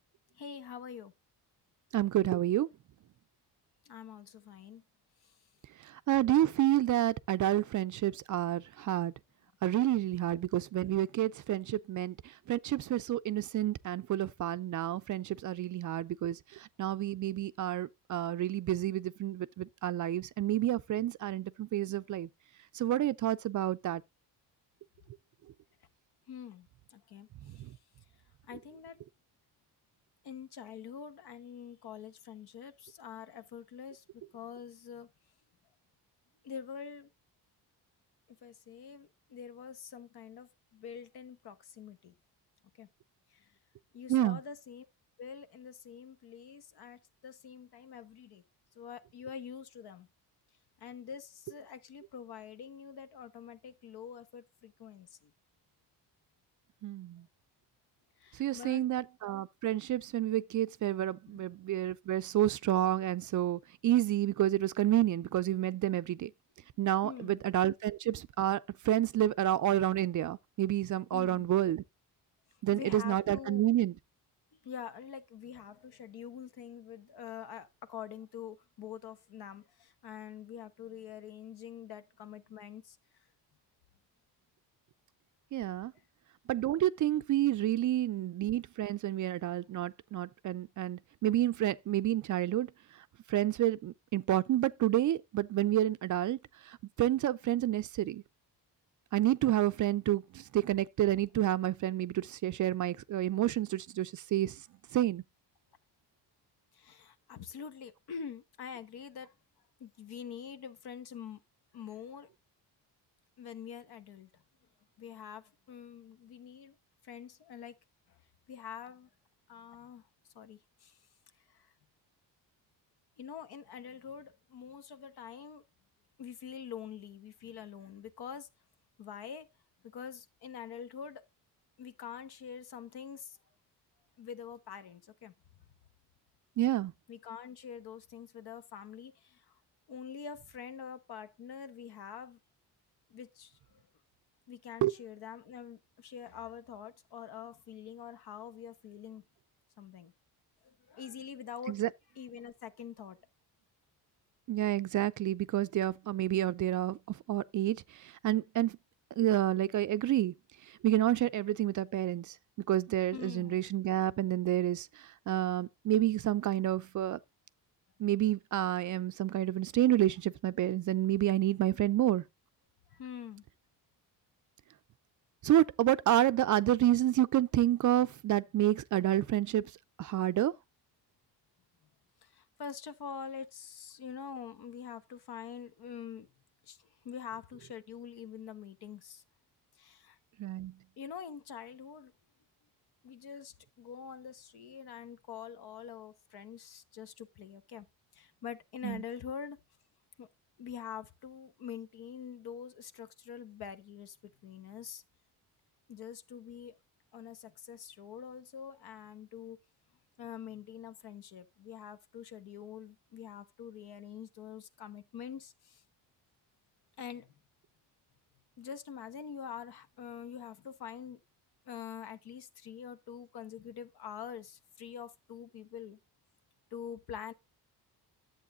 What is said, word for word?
Hey, how are you? I'm good. How are you? I'm also fine. Uh, do you feel that adult friendships are hard? Are really, really hard because when we were kids, friendship meant friendships were so innocent and full of fun. Now, friendships are really hard because now we maybe are uh, really busy with different with, with our lives, and maybe our friends are in different phases of life. So, what are your thoughts about that? Hmm. Okay. I think that in childhood and college friendships are effortless because uh, there were, if I say, there was some kind of built-in proximity. Okay. You Yeah. saw the same people in the same place at the same time every day. So uh, you are used to them. And this uh, actually providing you that automatic low effort frequency. Hmm. So you're saying But that uh, friendships when we were kids were, were, were, were, were so strong and so easy because it was convenient because we met them every day. Now hmm, with adult friendships, our friends live around, all around India, maybe some all hmm. around world. Then we it is have not that to convenient. yeah like we have to schedule things with uh, uh, according to both of them, and we have to rearranging that commitments. Yeah. But don't you think we really need friends when we are adult, not not and and maybe in friend maybe in childhood, friends were important, but today, but when we are an adult, friends are friends are necessary. I need to have a friend to stay connected. I need to have my friend maybe to share, share my ex- uh, emotions to, to just stay s- sane. Absolutely. I agree that we need friends m- more when we are adult. We have um, we need friends, uh, like we have uh sorry you know in adulthood most of the time we feel lonely, we feel alone. Because why? Because in adulthood we can't share some things with our parents. Okay, Yeah. we can't share those things with our family. Only a friend or a partner we have, which we can share them, um, share our thoughts or our feeling or how we are feeling something easily without Exactly. even a second thought. Yeah, exactly. Because they are or maybe or they are of our age, and and uh, like I agree, we cannot share everything with our parents because there's a Hmm. generation gap, and then there is um maybe some kind of uh, maybe I am some kind of in a strained relationship with my parents, and maybe I need my friend more. Hmm. So, what, what are the other reasons you can think of that makes adult friendships harder? First of all, it's you know we have to find um, sh- we have to schedule even the meetings. Right. You know, in childhood, we just go on the street and call all our friends just to play. Okay, but in Mm. adulthood, we have to maintain those structural barriers between us just to be on a success road also, and to uh, maintain a friendship. We have to schedule, we have to rearrange those commitments. And just imagine you are uh, you have to find uh, at least three or two consecutive hours free of two people to plan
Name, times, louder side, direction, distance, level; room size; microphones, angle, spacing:
voice 1, 0.3-1.1 3.8-4.8 5.2-5.3 26.3-27.7 28.4-29.0 30.2-35.1 36.4-37.1 38.4-42.1 42.8-42.9 43.3-43.4 43.9-44.9 45.2-48.4 48.7-50.1 50.8-55.3 58.2-58.9 61.3-61.4 67.0-67.4 71.1-71.5 72.7-73.6 74.6-83.0 106.7-109.3 109.8-111.4 111.7-112.3 113.4-114.3 115.0-116.8 117.0-117.7 118.1-118.2 118.5-119.1 119.5-120.1 120.3-121.0 121.5-121.7 123.2-125.6 126.2-128.5 129.0-129.5 129.8-131.2 131.8-133.4 134.2-135.3 137.1-139.4 139.9-142.4 143.1-143.8 144.5-149.2 149.8-150.1 150.6-151.8 152.2-153.2 163.1-163.6 172.9-173.4 182.2-186.3 186.7-189.2 189.8-190.2 191.0-192.1 193.0-197.9 198.1-199.6 200.2-200.3 200.6-204.2 204.4-205.0 205.9-206.7 207.1-209.6 210.2-215.8 217.0-217.3 218.6-221.2 221.7-226.0 226.7-227.3, left 8 dB, 65° left, 1.1 m, -45 dB
voice 2, 1.9-2.7 6.1-9.1 9.6-12.1 12.5-22.3 22.7-24.0 27.6-27.7 44.1-44.4 56.8-57.2 58.4-66.3 66.8-71.8 72.6-73.9 85.5-85.9 86.5-92.7 93.3-96.4 96.7-98.2 99.1-104.6 104.9-105.2 136.6-136.9 144.8-144.9 151.7-151.9 154.5-158.8 159.2-160.3 160.8-162.3 162.7-164.9 165.3-167.2 168.0-172.2 175.4-179.7 180.0-180.5 190.4-190.7 198.8-199.0, right 13 dB, 50° right, 0.4 m, -29 dB
11.0 x 7.8 x 2.5 m
cardioid pair, 100°, 41 cm